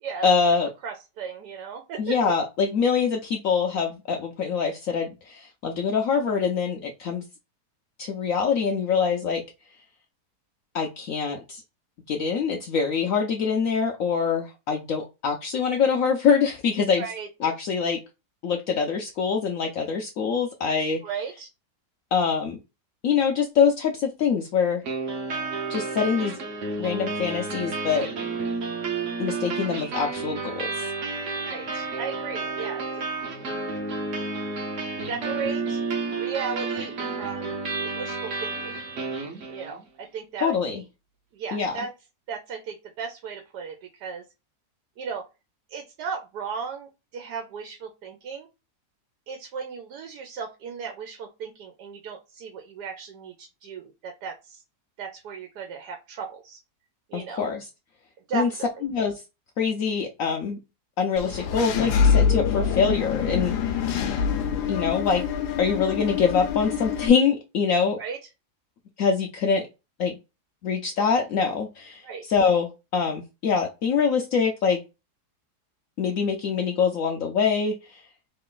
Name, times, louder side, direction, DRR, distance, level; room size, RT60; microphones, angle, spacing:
voice 1, 0.2-0.7 2.0-7.2 8.0-9.4 10.7-11.6 12.1-17.0 17.4-18.0 18.4-21.0 22.1-22.6 23.0-24.8 25.7-26.4 26.8-28.1 29.2-30.8 40.4-40.8 41.5-41.8 57.1-57.6 58.3-58.5 58.8-59.2 59.6-60.6 61.0-63.7 64.7-65.2 65.6-68.0 69.0-69.7 70.0-70.1 70.6-74.8 76.0-78.0, left 6 dB, 65° left, 2 dB, 0.9 m, -24 dB
voice 2, 0.8-2.1 17.0-17.5 21.0-21.5 31.4-33.0 35.1-35.8 36.1-37.5 37.8-38.7 39.5-40.8 41.3-41.9 42.3-44.2 45.0-45.2 45.7-48.5 49.3-54.6 55.0-56.6 57.1-57.5 58.3-58.7 68.0-68.2 72.0-72.3, right 6 dB, 85° right, 4 dB, 1.3 m, -36 dB
sound 1, 24.8-39.8, right 3 dB, 55° right, 1.1 m, -31 dB
Engine / Mechanisms, 61.2-67.1, left 6 dB, 85° left, 1.2 m, -25 dB
3.2 x 2.5 x 3.6 m, 0.27 s
omnidirectional pair, 1.7 m